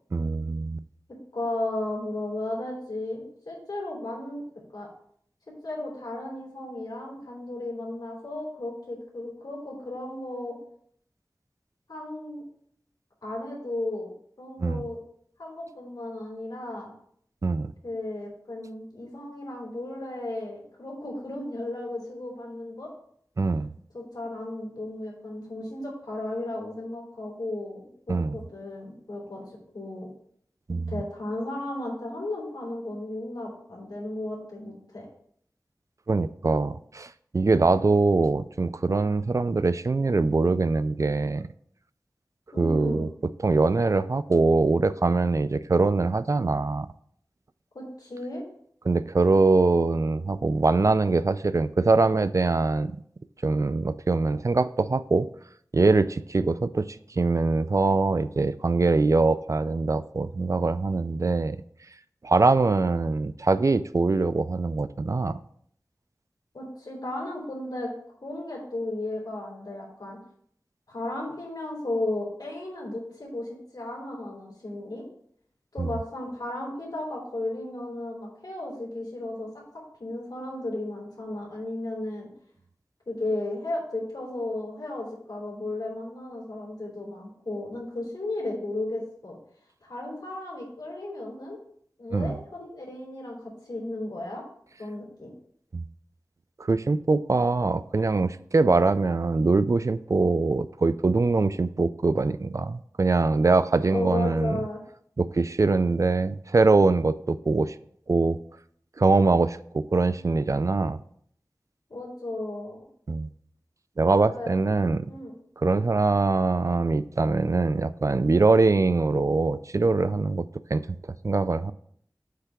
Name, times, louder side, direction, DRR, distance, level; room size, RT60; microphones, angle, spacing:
voice 1, 0.1-0.8 14.6-14.8 17.4-17.7 23.4-23.7 28.1-28.4 30.7-31.0 36.1-41.5 42.6-43.1 43.4-46.9 48.9-53.0 53.4-55.3 55.7-61.6 62.2-65.4 75.8-75.9 92.1-92.4 95.7-95.8 96.6-104.6 105.2-107.7 108.1-108.4 109.0-111.0 113.1-113.3 114.0-115.1 115.6-120.5 120.7-120.8 121.2-121.7, right 3 dB, 50° right, 14 dB, 0.3 m, -23 dB
voice 2, 1.1-4.5 4.7-4.9 5.5-10.5 11.9-12.4 13.2-14.1 14.4-15.0 15.4-16.9 17.8-22.9 23.9-29.4 29.7-30.1 30.9-35.1 42.5-43.1 47.7-48.4 66.5-67.9 68.2-70.2 70.9-75.0 75.7-82.3 83.1-89.4 89.8-91.6 92.0-94.4 94.8-95.3 103.9-104.8 111.9-112.8 114.3-114.5 115.1-115.3, left 2 dB, 80° left, -2 dB, 3.2 m, -34 dB
8.1 x 3.4 x 6.0 m, 0.65 s
wide cardioid pair, 55°, 7 cm